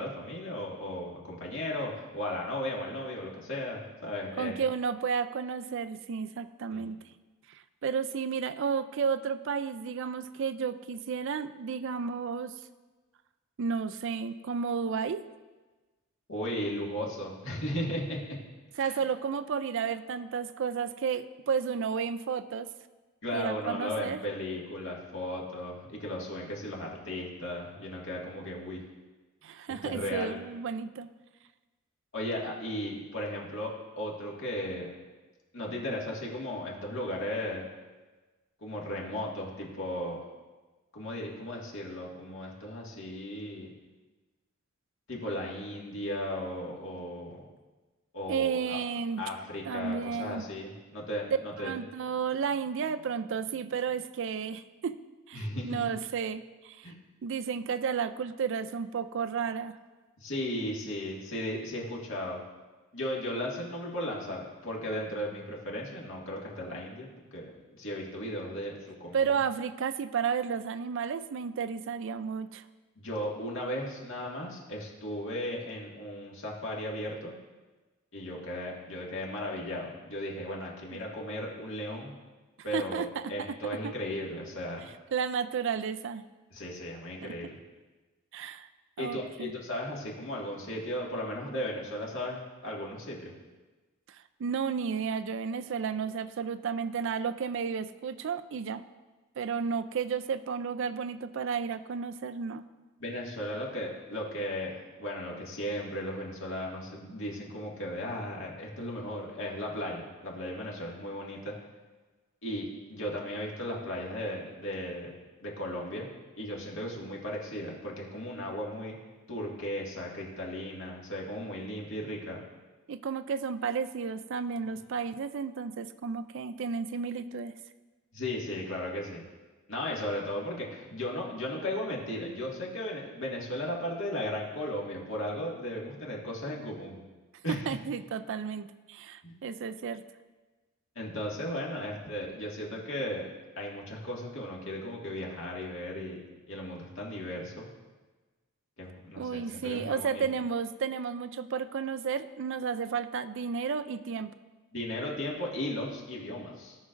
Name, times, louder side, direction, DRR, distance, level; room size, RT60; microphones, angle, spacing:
voice 1, 0.0-4.6 6.7-6.9 16.3-18.2 18.8-19.0 23.2-28.8 29.8-30.4 32.1-34.9 35.5-37.7 38.6-40.2 40.9-43.7 45.1-47.4 48.1-48.8 49.2-51.7 55.3-55.9 56.8-57.0 60.2-62.4 62.9-69.4 73.0-77.3 78.1-82.1 82.6-84.8 86.5-87.6 89.0-93.3 103.0-111.5 112.4-115.1 115.4-116.1 116.4-118.9 119.3-122.4 128.1-129.2 129.7-137.0 137.4-137.8 139.2-139.3 141.0-143.3 143.6-147.7 148.8-150.2 154.7-156.8, left 1 dB, 65° left, -3 dB, 2.0 m, -36 dB
voice 2, 4.4-7.0 7.5-12.5 13.6-15.2 18.8-22.7 23.3-24.2 29.4-31.1 48.3-49.2 49.7-50.4 51.6-54.9 55.3-56.9 57.2-59.7 69.1-72.6 80.9-81.0 82.7-83.6 83.8-83.9 85.1-86.2 87.2-87.3 88.3-88.7 89.0-89.5 94.1-98.8 99.4-102.6 122.9-127.5 137.5-140.0 149.2-154.3, right 6 dB, 60° right, 13 dB, 0.4 m, -32 dB
17.5 x 6.2 x 2.6 m, 1.3 s
head